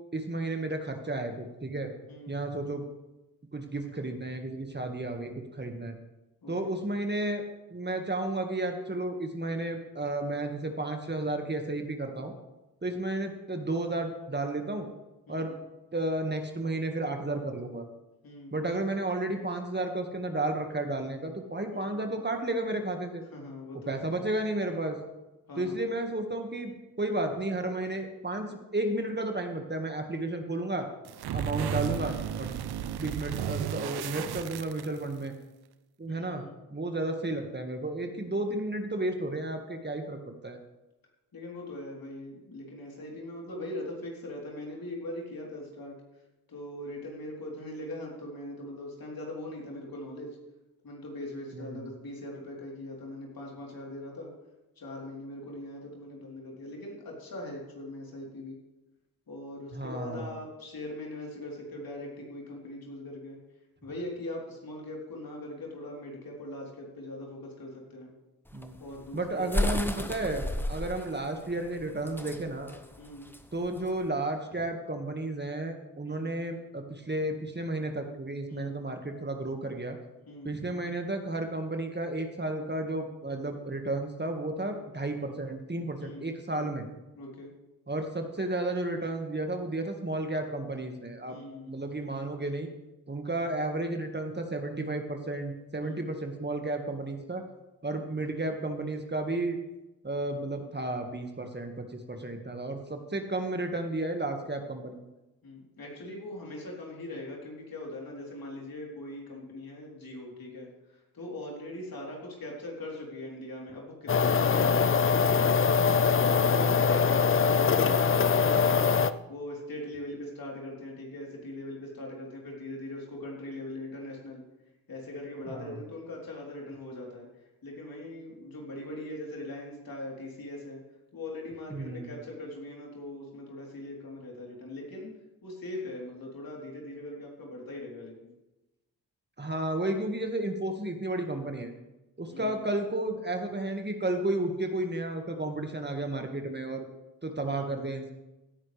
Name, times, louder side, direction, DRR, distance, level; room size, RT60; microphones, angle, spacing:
voice 1, 0.1-1.9 2.3-2.8 3.5-5.9 6.5-7.4 7.7-12.3 12.8-14.9 15.3-15.5 15.9-17.9 18.5-23.2 23.9-25.0 25.6-30.9 31.3-32.5 33.0-35.3 36.0-36.4 36.7-40.6 51.5-51.9 59.7-60.4 68.5-68.8 69.1-72.7 73.5-80.0 80.4-86.9 87.9-91.4 91.7-92.7 93.1-97.4 97.8-99.6 100.0-105.0 116.3-116.8 125.5-125.9 131.7-132.1 139.4-141.7 142.2-146.8 147.2-148.1, right 2 dB, 30° right, 4 dB, 1.8 m, -32 dB
voice 2, 2.1-2.4 6.4-6.5 15.3-15.6 18.2-18.6 21.8-22.1 23.3-24.0 25.5-25.8 36.1-36.6 41.3-45.9 46.5-50.4 50.8-54.3 54.8-58.6 59.3-63.4 63.8-68.1 68.8-69.6 69.9-70.1 73.0-73.3 76.1-76.3 78.5-78.9 80.3-80.6 86.0-86.7 87.2-87.5 91.3-91.8 95.8-96.1 102.2-102.4 105.4-115.0 116.1-119.0 119.3-124.4 124.9-127.3 127.6-130.8 131.1-135.1 135.4-138.3 142.3-142.6 147.5-147.7, left 1 dB, 65° left, -2 dB, 3.8 m, -41 dB
sound 1, 31.1-35.3, right 9 dB, 85° right, 0.6 m, -34 dB
sound 2, 68.5-74.1, left 1 dB, 5° left, 1.1 m, -33 dB
sound 3, 114.1-119.1, left 6 dB, 35° left, 0.6 m, -23 dB
16.5 x 10.5 x 3.4 m, 1.0 s
cardioid pair, 45°, 37 cm